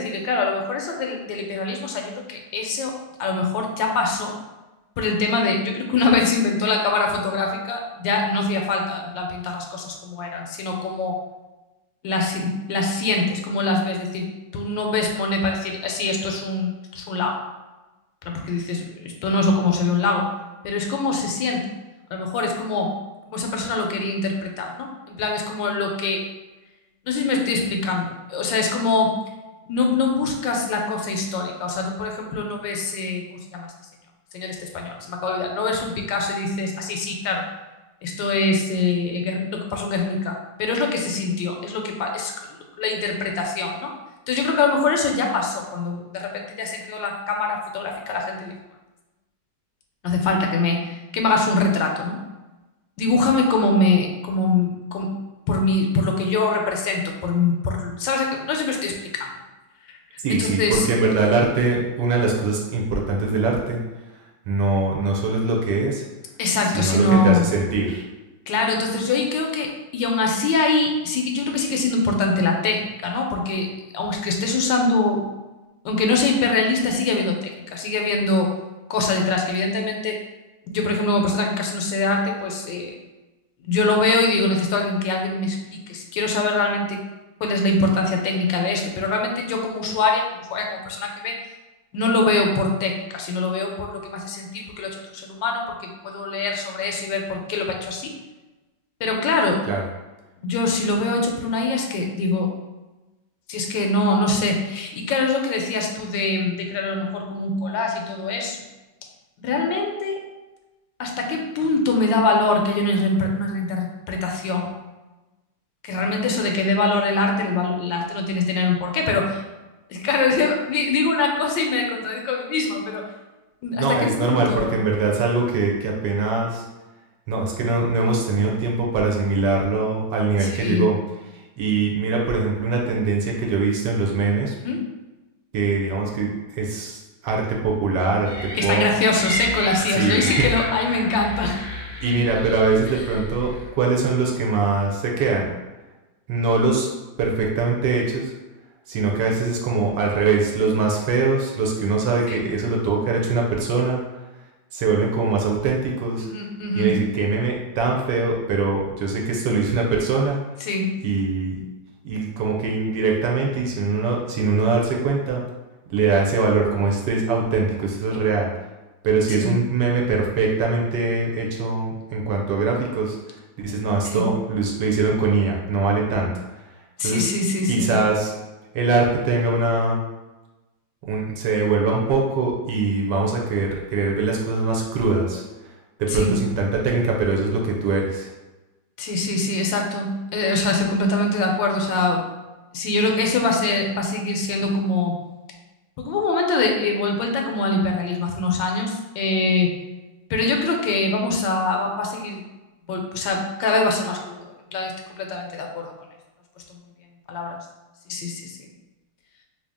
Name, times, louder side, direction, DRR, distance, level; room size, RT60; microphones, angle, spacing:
voice 1, 0.0-2.9 3.2-4.3 5.0-11.2 12.0-14.3 14.5-17.4 18.2-20.3 20.6-21.7 22.1-22.9 23.3-26.2 27.0-29.1 29.7-33.7 34.3-37.4 38.0-42.3 42.8-43.9 44.3-48.6 50.0-52.2 53.0-55.2 55.5-59.3 60.3-60.9 66.4-67.5 68.5-75.2 75.8-78.6 78.9-80.2 80.7-83.0 83.6-87.0 87.4-91.4 91.9-98.1 99.0-99.6 100.4-102.5 103.5-108.6 109.4-110.2 111.0-114.7 115.8-119.4 119.9-123.1 123.6-124.8 130.4-131.0 134.6-134.9 138.5-141.7 143.0-143.1 152.3-152.5 156.2-157.0 160.6-161.0 169.3-169.6 174.0-174.3 177.0-178.0 186.1-186.4 189.0-192.2 192.7-195.2 196.0-199.8 200.3-202.4 202.9-205.9 206.7-206.8 207.3-207.6 208.1-208.7, left 3 dB, 80° left, 2 dB, 1.2 m, -23 dB
voice 2, 60.2-63.8 64.5-66.0 66.7-68.0 99.7-99.8 123.8-126.6 127.3-131.0 131.6-134.5 135.5-138.8 139.9-140.5 141.3-141.4 142.0-143.5 143.8-145.5 146.3-146.9 147.2-148.3 148.9-154.0 154.7-156.3 156.8-160.4 161.0-161.6 162.0-165.4 165.9-168.5 169.0-173.2 173.6-176.3 177.0-177.2 177.7-178.3 178.7-180.0 181.0-185.4 186.0-188.3, right 3 dB, 75° right, 0 dB, 1.2 m, -22 dB
sound 1, 138.3-143.7, left 1 dB, 60° left, 0.5 m, -30 dB
3.0 x 2.7 x 3.4 m, 1.1 s
omnidirectional pair, 2.0 m